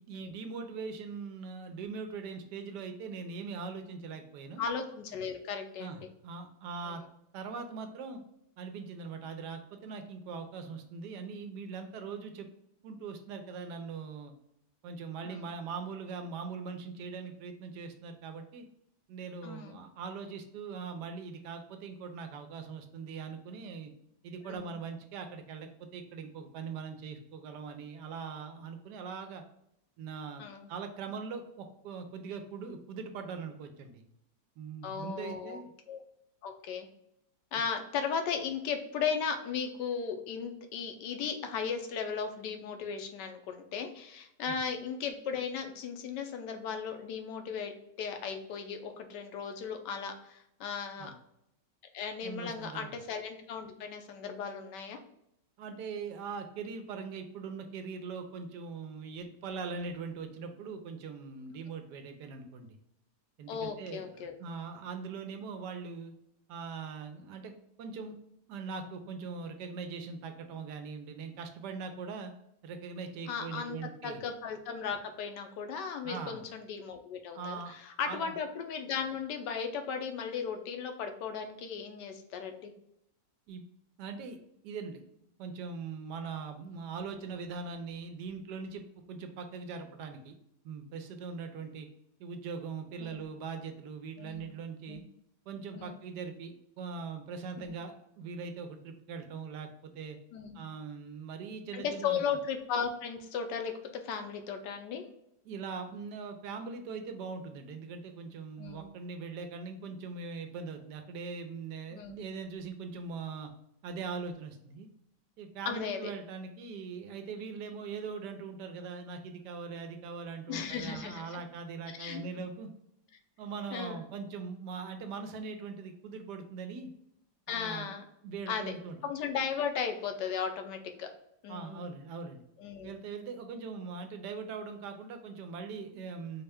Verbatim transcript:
ఈ demotivation demotivation స్టేజ్‌లో అయితే నేనేమి ఆలోచించలేకపోయాను. ఆలోచించలేదు. కరెక్టే ఆ! అండి. ఆహ్, ఆ హ్మ్. తర్వాత మాత్రం అనిపించిందనమాట. అది రాకపోతే నాకింకో అవకాశం వస్తుంది అని వీళ్ళంతా రోజు చెప్పుకుంటూ వస్తున్నారు కదా! నన్ను కొంచెం మళ్ళీ మా హ్మ్. మామూలుగా మామూలు మనిషిని చేయడానికి ప్రయత్నం చేస్తున్నారు కాబట్టి, నేను హ్మ్. ఆ ఆలోచిస్తూ ఆ! మళ్ళీ ఇది కాకపోతే ఇంకోటి నాకు అవకాశం వస్తుంది అనుకుని, ఇది కూడా మన హ్మ్. మంచికే అక్కడికెళ్ళకపోతే ఇక్కడ ఇంకొక పని మనం చేసుకోగలం అని అలా అనుకుని అలాగా నా హ్మ్. కాలక్రమంలో ఒక్కో కొద్దిగా కుడు కుదుట పడ్డాననుకోవచ్చండి. హ్మ్. ముందైతే ఓకే. ఓకే. ఆహ్, తర్వాత ఇంకెప్పుడైనా మీకు ఇంత్ ఇ ఇది హైయెస్ట్ లెవెల్ ఆఫ్ డీమోటివేషన్ అనుకుంటే హ్మ్. ఆహ్, ఇంకెప్పుడైనా చిన్న చిన్న సందర్భాల్లో డీమోటివేట్ అయిపోయి ఒకటి, రెండు రోజులు అలా ఆహ్, ఆ! ఆహ్, ఉన్న నిమ్మలంగా అంటే సందర్భం. సైలెంట్‌గా ఉండిపోయిన సందర్భాలున్నాయా? అంటే ఆ కెరీర్ పరంగా ఇప్పుడున్న కెరీర్‌లో కొంచెం ఎత్తుపల్లాలనేటువంటివి వచ్చినప్పుడు కొంచెం డీమోటివేట్ అయిపోయాననుకోండి. ఎందుకంటే ఓకే. ఓకే. ఓకే. ఆహ్, అందులోనేమో వాళ్ళు ఆహ్, అంటే కొంచెం ఆహ్, నాకు కొంచెం రికగ్నైజేషన్ తగ్గటం గానియండి, నేను కష్టపడినా కూడా రికగ్నైజ్ ఆ! అంతకు చేయకపోయినటువంటి తగ్గ ఫలితం రాకపోయినా కూడా మీరు ఆ! కొంచెం డీమోటివేట్ ఆ! అవుతారు. అలా అటువంటప్పుడు మీరు దాని నుండి బయటపడి మళ్ళీ రొటీన్‌లో పడిపోవడానికి ఏం జేస్తారండి? ఇప్ అంటే ఇదేనండి. కొంచెం మన మ ఆలోచన విధానాన్ని దీంట్లో నుంచి పు- కొంచెం పక్కకి జరపటానికి హ్మ్. ప్రస్తుతం ఉన్నటువంటి ఈ ఉద్యోగం, హ్మ్. పిల్లలు, బాధ్యతలు హ్మ్. వీటిలన్నిటిలోంచి హ్మ్. కొంచెం హ్మ్. పక్కకి జరిపి ఆహ్, ప్రశాంతంగా వీలైతే ఒక ట్రిప్‌కెళ్ళటం లేకపోతే హ్మ్. ఆహ్, మరీ చిన్న అంటే చిన్న సోలో ట్రిప్పా? ఫ్రెండ్స్ తోటా? లేకపోతే ఫ్యామిలీ తోటా అండి? ఇలా హ్మ్. ఆహ్, ఫ్యామిలీతో అయితే బావుంటుందండి. ఎందుకంటే కొంచెం హ్మ్. ఒక్కడిని వెళ్ళే కన్నా ఇంకొంచెం ఇబ్బందవుతుంది. అక్కడే హ్మ్. ఆహ్, హ్మ్. ఏదైనా చూసి ఇంకొంచెం ఆహ్, అదే ఆలోచనొస్తుంది. ఈ అదే. ఫ్యామిలీతో అదే. వెళ్ళటానికి అయితే వీళ్ళేమో ఏదో ఒకటి అంటూ ఉంటారు కదా! నాకిది కావాలి, అది కావాలి అంటూ ఉంటారు. అహా! అలా కాదు, ఇలా కాదు అనేలోపు మనం ఆ! కొంచెం మ అంటే మనసనేటువంటిది కుదుట పడుతుందని ఆ! ఆహ్, వీళ్ళతో అదే. వెళ్తూ ఉంటాం. కొంచెం డైవర్ట్ అయిపోతది ఆటోమేటిక్‌గా. ఆ! హ్మ్. అవునండి. అవునండి. హ్మ్. వెళ్తే వెళ్తే కొంచెం అంటే డైవర్ట్ అవ్వడం కాకుండా కొంచెం మళ్ళీ ఆహ్, హ్మ్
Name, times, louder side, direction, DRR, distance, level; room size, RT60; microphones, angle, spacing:
voice 1, 0.0-4.6 5.8-7.0 7.3-8.2 8.6-12.5 12.8-14.3 14.8-18.7 19.1-23.9 24.2-29.4 30.0-30.4 30.7-34.0 34.6-35.7 44.5-44.6 51.0-51.2 52.2-53.0 55.6-62.7 63.4-66.1 66.5-67.5 67.8-68.2 68.5-72.3 72.6-74.2 76.0-76.4 77.3-77.7 78.0-78.3 83.5-83.6 84.0-84.4 84.6-85.0 85.4-88.8 89.1-90.3 90.6-91.9 92.2-95.0 95.5-100.2 100.5-102.2 105.4-113.5 113.8-114.9 115.4-122.7 123.4-126.9 127.5-127.9 128.2-129.0 131.5-132.4 132.8-136.4, right 5 dB, 80° right, 7 dB, 1.2 m, -41 dB
voice 2, 4.6-6.1 6.8-7.0 15.2-15.5 19.4-19.8 24.5-24.7 30.4-30.7 34.8-35.6 35.9-36.0 36.4-36.9 37.5-51.1 51.9-55.0 63.5-64.3 73.3-73.8 74.0-82.7 93.0-93.2 94.2-94.5 94.9-95.0 95.7-96.0 97.6-97.7 100.3-100.6 101.7-105.0 108.6-108.9 111.9-112.2 115.6-116.1 120.5-121.4 121.9-122.2 123.7-124.0 127.5-128.0 128.5-128.7 129.0-131.1 131.4-131.9 132.6-133.0, left 6 dB, 85° left, 6 dB, 1.2 m, -36 dB
4.2 x 2.2 x 3.4 m, 0.77 s
omnidirectional pair, 1.8 m